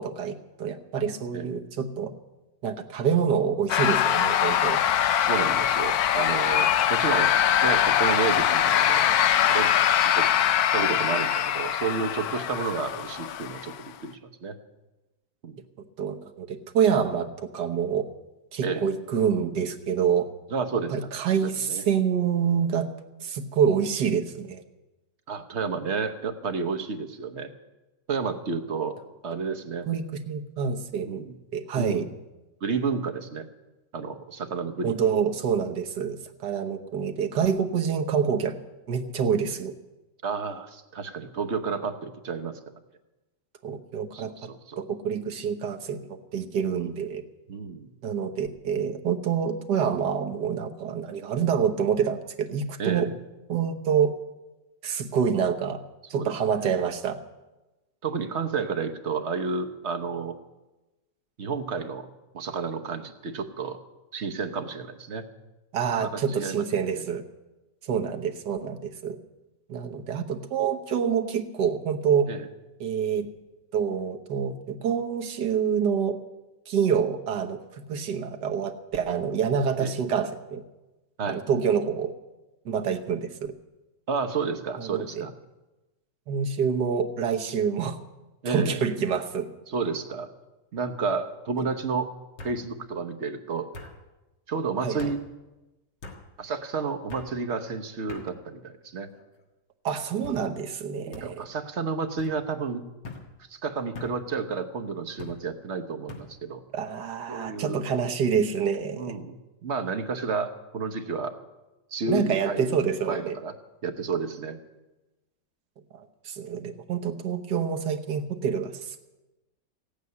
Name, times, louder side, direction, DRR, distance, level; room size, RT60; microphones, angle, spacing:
voice 1, 0.0-2.1 2.6-4.8 16.0-18.0 18.5-20.3 20.9-22.9 23.2-24.6 29.9-31.2 31.5-32.1 34.8-38.6 38.9-39.7 43.6-44.5 44.8-47.2 48.0-53.1 53.5-54.1 54.8-55.8 56.1-57.2 65.7-67.2 67.8-69.2 69.7-72.3 72.8-73.3 73.7-76.2 76.7-80.6 81.3-82.1 82.6-83.5 84.8-85.3 86.3-88.0 88.4-89.5 94.8-95.1 99.8-101.5 106.7-109.1 112.1-113.4 115.9-119.0, right 7 dB, 75° right, 5 dB, 1.6 m, -27 dB
sound 1, 3.7-13.8, left 10 dB, 70° left, 1.1 m, -23 dB
voice 2, 5.2-7.3 7.6-9.2 9.4-9.7 10.1-14.6 15.4-15.6 18.6-18.9 20.5-21.1 21.4-21.8 25.3-27.5 28.1-29.0 29.2-29.9 31.0-31.4 31.7-32.0 32.6-33.5 33.9-34.9 40.2-42.6 44.0-44.8 46.8-46.9 47.5-47.9 52.8-53.1 56.1-56.7 58.0-60.4 61.4-62.1 62.3-63.8 64.1-65.2 66.0-66.1 66.4-66.6 66.9-67.0 72.3-72.5 79.8-79.9 81.2-81.4 84.1-85.3 88.4-88.8 89.7-90.3 90.7-92.1 92.4-93.9 94.5-95.2 96.4-99.1 100.9-102.8 103.5-106.6 107.3-107.8 108.9-111.3 111.9-113.5 113.8-114.6, right 5 dB, 45° right, 8 dB, 1.1 m, -31 dB
sound 2, 88.9-89.3 89.7-90.2 91.3-91.4 92.4-92.6 93.7-93.9 95.0-95.2 96.0-96.2 97.1-97.3 98.1-98.3 99.0-99.4 100.2-100.4 101.1-101.3 102.2-102.3 103.0-103.3 103.9-104.2 105.2-105.4 106.1-106.3, left 3 dB, 90° left, 2.4 m, -42 dB
16.5 x 8.6 x 9.4 m, 1.1 s
omnidirectional pair, 1.9 m